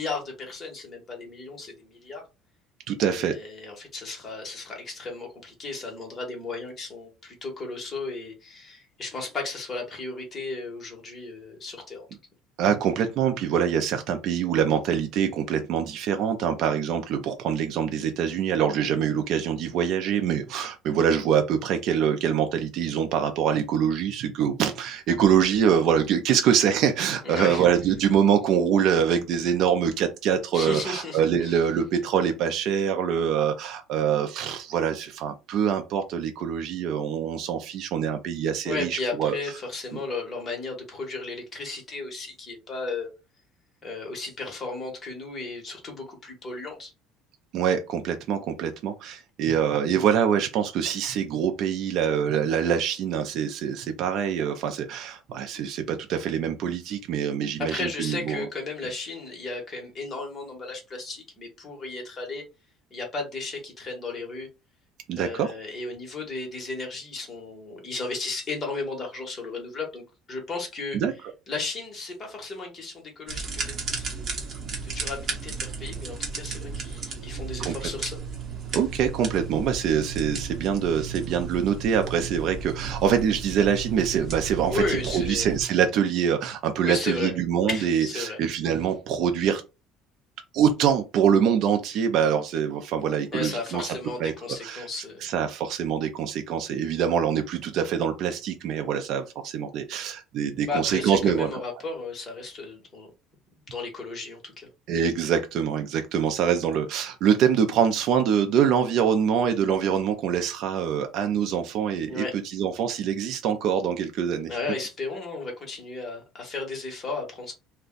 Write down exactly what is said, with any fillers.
milliards de personnes, c'est même pas des millions, c'est des milliards. Tout à fait. Et en fait, ça sera, ça sera extrêmement compliqué, ça demandera des moyens qui sont plutôt colossaux et, et je pense pas que ça soit la priorité aujourd'hui euh, sur Terre. En tout cas. Ah, complètement. Puis voilà, il y a certains pays où la mentalité est complètement différente, hein. Par exemple, pour prendre l'exemple des États-Unis, alors j'ai jamais eu l'occasion d'y voyager, mais, mais voilà, je vois à peu près quelle, quelle mentalité ils ont par rapport à l'écologie. C'est que pff, écologie, euh, voilà, qu'est-ce que c'est? euh, voilà, du, du moment qu'on roule avec des énormes quatre-quatre, euh, les, le, le pétrole est pas cher, le, euh, euh, pff, voilà, enfin, peu importe l'écologie, on, on s'en fiche, on est un pays assez ouais, riche. Et puis pour, après, euh, forcément, leur, leur manière de produire l'électricité aussi, qui est pas euh, euh, aussi performante que nous et surtout beaucoup plus polluante. Ouais, complètement, complètement. Et, euh, et voilà, ouais, je pense que si ces gros pays, la, la, la Chine, hein, c'est, c'est, c'est pareil. Enfin, c'est, ouais, c'est, c'est pas tout à fait les mêmes politiques, mais, mais j'imagine. Après, je que sais niveau... que quand même la Chine, il y a quand même énormément d'emballages plastiques, mais pour y être allé, il n'y a pas de déchets qui traînent dans les rues. D'accord. Euh, et au niveau des, des énergies, ils, sont, ils investissent énormément d'argent sur le renouvelable. Donc je pense que D'accord. la Chine, c'est pas forcément une question d'écologie, de durabilité de leur pays, mais en tout cas, c'est vrai qu'ils font des efforts sur ça. Ok, complètement. Bah c'est c'est c'est bien de c'est bien de le noter. Après, c'est vrai que en fait, je disais la Chine, mais c'est bah c'est en fait, oui, ils produisent, c'est c'est l'atelier, un peu oui, l'atelier du monde et et finalement produire autant pour le monde entier, bah alors c'est, enfin voilà, ouais, ça a forcément ça des être, conséquences. Ça a forcément des conséquences. Et évidemment, là, on n'est plus tout à fait dans le plastique, mais voilà, ça a forcément des, des, des bah, conséquences. Après, c'est quand même voilà. un rapport, ça reste dans, dans l'écologie en tout cas. Exactement, exactement. Ça reste dans le, le thème de prendre soin de, de l'environnement et de l'environnement qu'on laissera euh, à nos enfants et, ouais. et petits-enfants s'il existe encore dans quelques années. Ouais, espérons, on va continuer à, à faire des efforts, à prendre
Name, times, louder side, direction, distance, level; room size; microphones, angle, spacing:
voice 1, 0.0-2.2 3.0-12.1 27.2-27.6 30.5-31.6 38.6-43.1 43.8-46.9 57.6-62.4 62.9-64.5 65.1-71.0 71.5-74.3 74.8-78.2 84.7-85.5 86.8-87.4 87.7-88.4 93.3-95.2 100.7-103.1 103.7-104.5 112.1-112.3 114.5-117.5, left 3 dB, 25° left, 1.2 m, -34 dB
voice 2, 2.9-3.4 12.6-39.4 39.9-40.0 47.5-58.5 65.1-65.5 70.9-71.1 77.6-77.9 78.7-89.6 90.5-94.3 94.6-94.8 95.2-101.5 104.9-114.6, right 8 dB, 55° right, 0.4 m, -24 dB
sound 1, 73.3-85.6, right 5 dB, 30° right, 0.9 m, -34 dB
2.5 x 2.2 x 3.7 m
cardioid pair, 155°, 0 cm